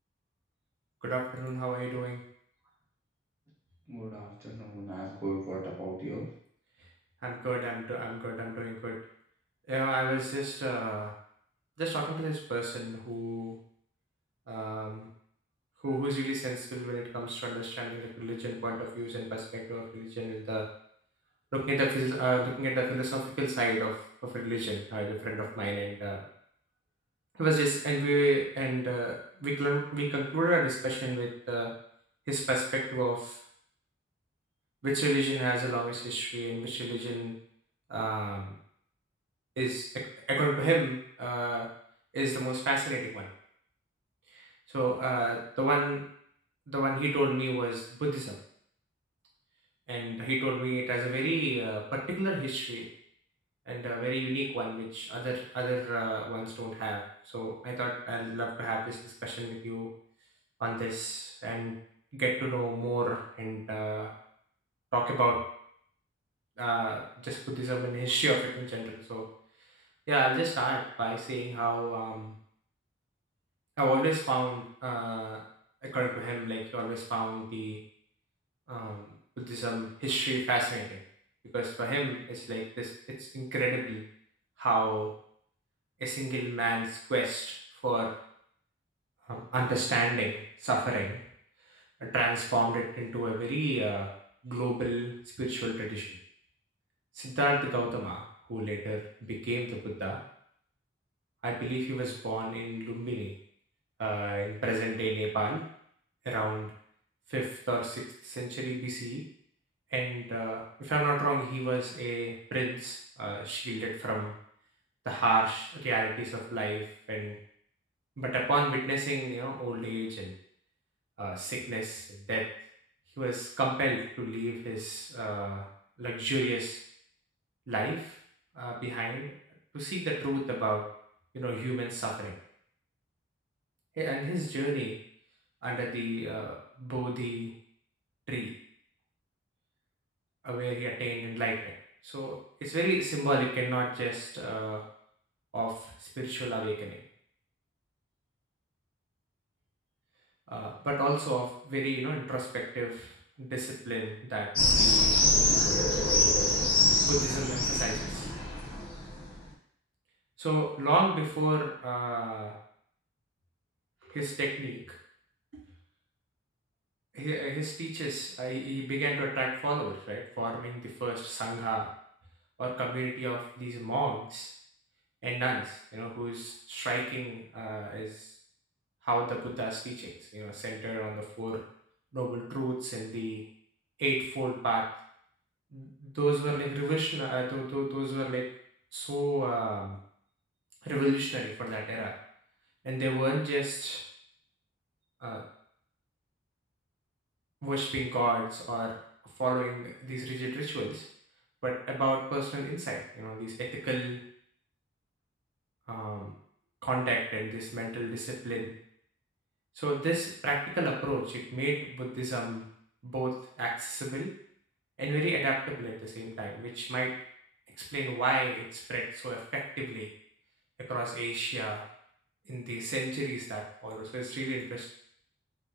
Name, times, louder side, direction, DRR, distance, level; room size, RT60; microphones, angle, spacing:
voice 1, 1.0-2.2 7.2-9.0 9.7-11.1 11.8-13.6 14.5-15.1 15.8-20.6 21.5-26.2 27.3-31.7 32.3-33.4 34.8-37.3 37.9-38.5 39.6-41.7 42.1-43.3 44.3-44.5 44.7-46.0 46.7-48.4 49.9-52.9 53.7-57.0 57.3-59.9 60.6-61.7 62.1-64.1 64.9-65.4 66.6-69.3 70.1-72.3 73.8-75.4 75.8-77.8 78.7-79.1 79.4-81.0 81.5-82.9 83.2-84.0 84.6-85.1 86.0-87.6 87.8-88.1 89.3-91.2 92.0-94.1 94.4-96.1 97.2-98.2 98.5-99.0 99.3-100.2 101.4-103.3 104.0-105.6 106.2-106.7 107.3-109.2 109.9-114.3 115.0-117.3 118.2-120.3 121.2-122.5 123.2-125.7 126.0-126.8 127.7-128.2 128.5-129.3 129.7-130.8 131.3-132.3 134.0-135.0 135.6-137.5 138.3-138.5 140.4-141.6 142.0-144.8 145.5-147.0 150.5-154.5 154.8-155.2 157.0-158.3 160.4-162.6 164.1-164.8 167.1-171.9 172.6-174.5 175.2-178.3 179.0-181.6 182.1-183.4 184.0-184.9 185.7-188.5 188.9-190.0 190.8-192.1 192.8-194.0 195.2-195.4 197.6-198.9 199.4-201.0 201.6-204.2 205.9-206.3 206.8-208.7 209.8-212.6 213.0-214.3 215.0-217.1 217.9-220.1 220.9-221.8 222.5-224.9, right 2 dB, 85° right, -2 dB, 0.5 m, -32 dB
voice 2, 3.9-6.3, right 1 dB, 15° right, -7 dB, 0.7 m, -38 dB
sound 1, 154.6-159.3, left 2 dB, 30° left, 0.5 m, -25 dB
2.8 x 2.1 x 2.2 m, 0.63 s
head